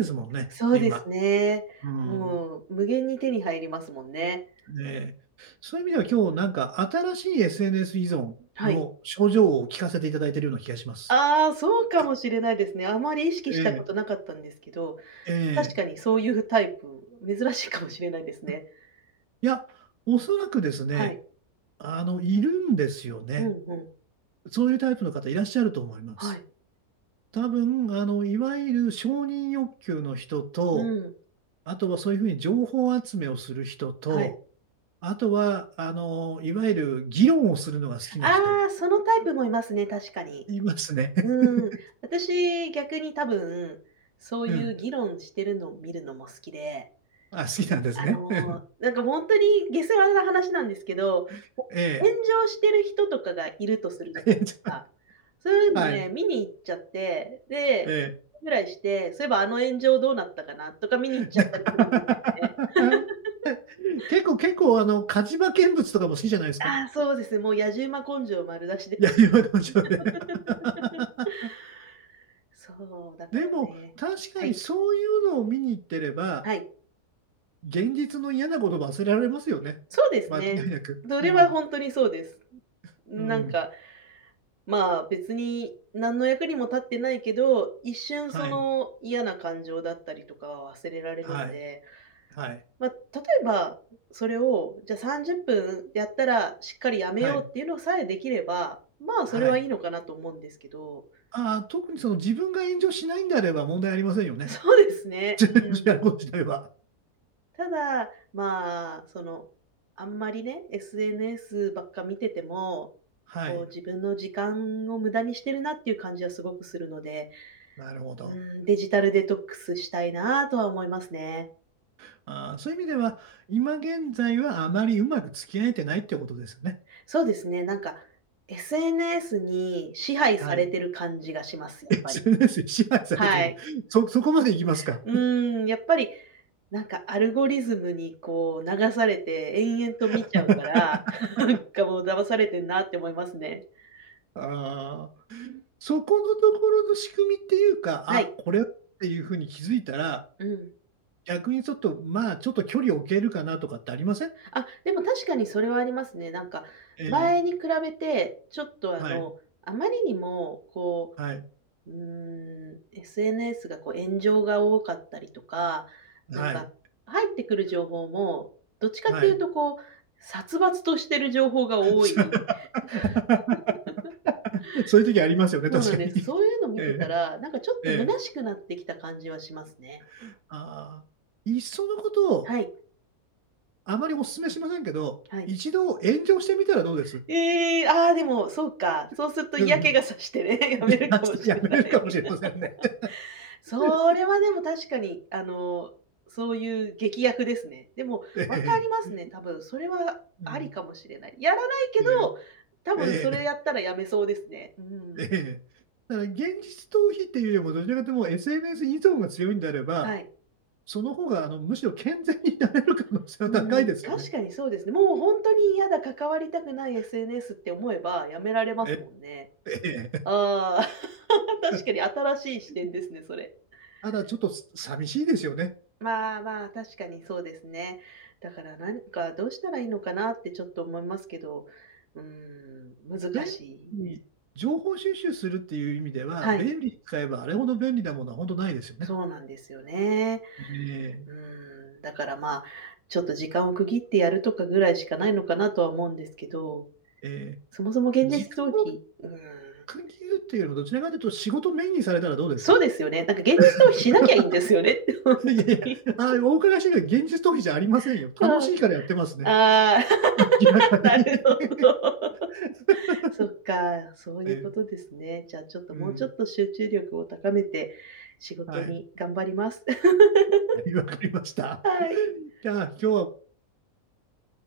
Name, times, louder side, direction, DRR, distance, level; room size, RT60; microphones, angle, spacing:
voice 1, 0.0-0.5 0.7-1.0 1.8-2.3 4.7-5.1 5.4-8.3 8.6-11.1 13.5-13.8 15.2-15.7 19.4-19.6 20.1-21.1 21.8-23.5 24.5-26.3 27.3-30.9 31.7-34.3 35.0-38.3 40.5-41.2 41.6-41.7 44.5-44.7 47.3-48.6 51.3-51.4 51.7-52.0 54.3-54.7 55.7-56.0 57.9-58.1 61.1-63.0 63.4-66.7 69.0-70.1 70.5-71.3 73.3-76.4 77.6-79.8 80.3-81.4 83.2-83.5 88.3-88.6 91.2-91.6 92.3-92.6 97.2-97.4 99.3-99.6 101.3-104.5 105.4-106.7 113.3-113.6 117.8-118.3 122.0-126.7 130.4-130.6 131.9-135.0 140.0-140.6 144.4-148.6 149.0-150.2 151.3-154.3 157.0-157.3 159.0-159.3 161.2-161.4 166.3-166.7 169.1-169.3 171.8-172.4 172.7-173.8 174.2-176.2 176.8-177.1 177.8-178.1 180.1-181.0 181.5-182.5 183.9-185.2 185.5-187.2 189.6-189.9 191.1-192.9 193.8-194.0 198.3-198.8 200.4-200.7 202.0-202.3 203.0-203.4 205.2-205.6 206.1-210.1 210.9-214.2 218.8-219.0 219.7-220.2 224.0-225.7 233.3-233.6 233.9-234.2 234.6-239.1 240.6-241.3 247.2-247.6 248.2-248.9 249.9-252.7 253.6-253.8 255.5-255.8 256.1-259.5 260.7-260.8 262.5-263.3 264.4-264.7 265.9-266.3 268.7-269.0 270.9-271.8 272.1-273.3, right 7 dB, 70° right, 5 dB, 1.2 m, -26 dB
voice 2, 0.5-1.8 2.0-4.4 8.6-8.8 11.1-18.6 20.9-21.1 23.4-23.8 26.2-26.4 30.7-31.1 34.1-34.3 38.0-40.4 41.2-41.7 42.1-43.7 44.3-46.8 48.0-51.4 52.0-54.2 54.7-54.8 55.4-57.9 58.4-61.4 62.4-62.5 62.7-62.8 64.0-64.1 66.6-69.0 70.9-71.0 71.3-72.0 72.6-73.2 73.4-73.9 74.4-74.5 76.4-76.6 79.9-80.6 81.0-82.2 83.1-84.1 84.7-90.1 90.4-92.0 92.8-93.7 94.1-98.7 99.0-101.0 104.4-105.9 107.6-108.1 108.3-109.4 110.0-112.9 113.5-117.6 118.2-121.4 127.1-128.0 128.5-131.9 133.2-133.5 135.0-136.2 136.7-141.0 141.4-143.6 143.9-144.1 148.1-148.3 150.4-150.7 154.5-159.3 159.7-161.1 161.9-166.0 166.3-166.6 167.1-168.4 168.8-169.9 170.2-172.3 172.9-173.1 174.7-174.9 175.7-178.6 179.0-180.0 182.5-182.6 185.3-185.5 187.3-191.4 191.8-191.9 193.1-195.9 196.4-200.1 200.5-202.5 202.9-205.2 210.0-210.2 213.4-218.9 219.2-219.4 220.3-223.5 223.8-223.9 226.0-231.9 232.1-233.7 236.4-236.6 239.0-246.8 247.7-249.0 249.2-249.8 252.6-255.4 255.8-255.9 258.1-258.7 259.4-262.3 263.4-265.6 265.9-270.8 271.8-272.2, right 5 dB, 50° right, 6 dB, 1.4 m, -26 dB
9.2 x 3.9 x 7.1 m, 0.40 s
omnidirectional pair, 1.6 m